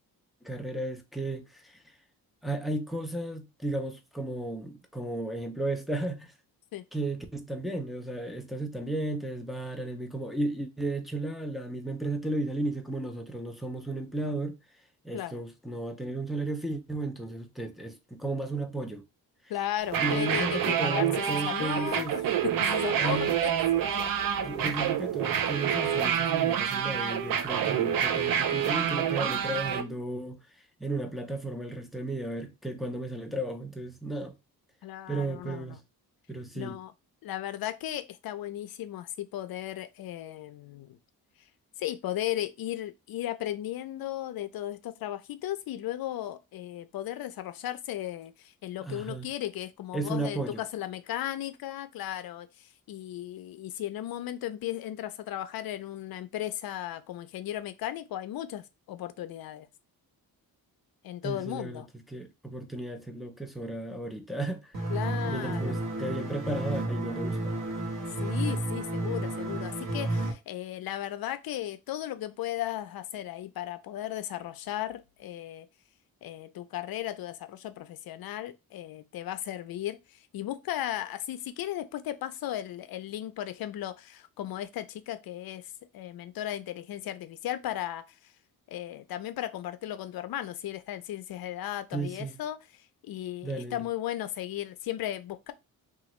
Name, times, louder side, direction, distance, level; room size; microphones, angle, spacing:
voice 1, 0.4-1.8 2.4-6.3 6.9-14.6 15.0-19.0 20.0-22.2 23.0-23.3 24.4-30.4 30.8-34.4 35.1-35.8 36.3-36.8 48.8-49.3 49.9-50.6 61.2-61.8 62.1-64.7 65.3-67.5 91.9-92.3 93.4-93.8, right 2 dB, ahead, 0.5 m, -34 dB
voice 2, 19.5-22.1 22.4-23.5 24.0-24.5 34.8-35.8 36.5-36.9 37.2-41.0 41.8-59.7 61.0-61.9 64.9-65.7 68.1-75.7 76.2-88.3 88.7-92.6 93.0-95.5, left 12 dB, 65° left, 0.5 m, -36 dB
sound 1, 19.8-29.8, right 9 dB, 60° right, 0.5 m, -27 dB
sound 2, 64.7-70.3, right 2 dB, 45° right, 1.0 m, -31 dB
2.9 x 2.4 x 2.9 m
cardioid pair, 115°, 38 cm